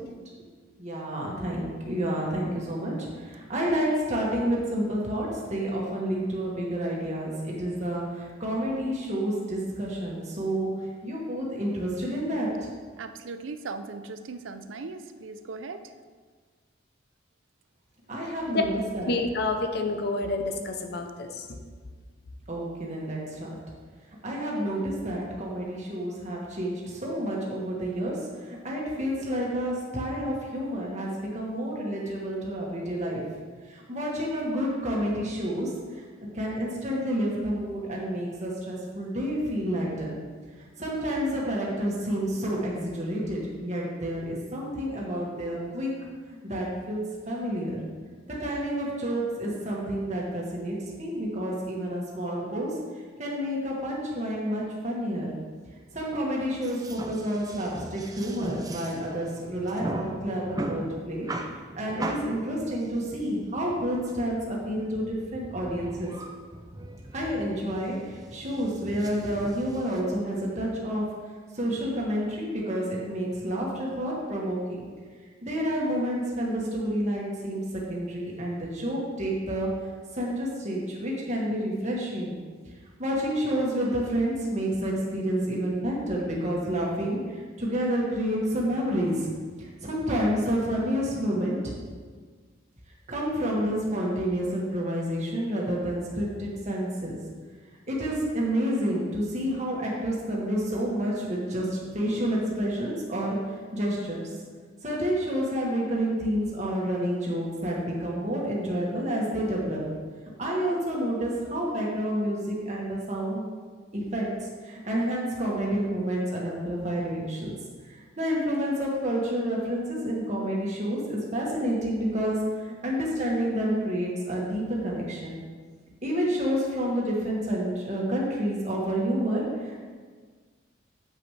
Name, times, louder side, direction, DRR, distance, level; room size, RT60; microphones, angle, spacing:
voice 1, 0.8-12.5 18.1-18.7 18.9-19.1 22.5-23.5 24.2-33.3 33.7-36.0 36.3-40.1 40.8-45.9 46.4-47.8 48.3-52.8 53.2-55.3 55.9-61.3 61.7-66.1 67.1-71.2 71.5-74.9 75.4-77.6 77.9-79.8 80.1-82.4 83.0-89.3 89.6-91.7 93.1-97.2 97.9-104.2 104.8-109.8 110.4-113.4 113.9-117.5 117.9-125.4 126.0-129.9, equal, 35° right, -4 dB, 2.0 m, -29 dB
voice 2, 13.0-15.9, right 4 dB, 85° right, 10 dB, 0.5 m, -38 dB
voice 3, 18.2-18.6 19.1-21.6, left 2 dB, 55° left, 5 dB, 0.7 m, -29 dB
sound 1, 56.6-70.0, right 1 dB, 20° right, 0.5 m, -39 dB
9.7 x 7.6 x 3.4 m, 1.5 s
head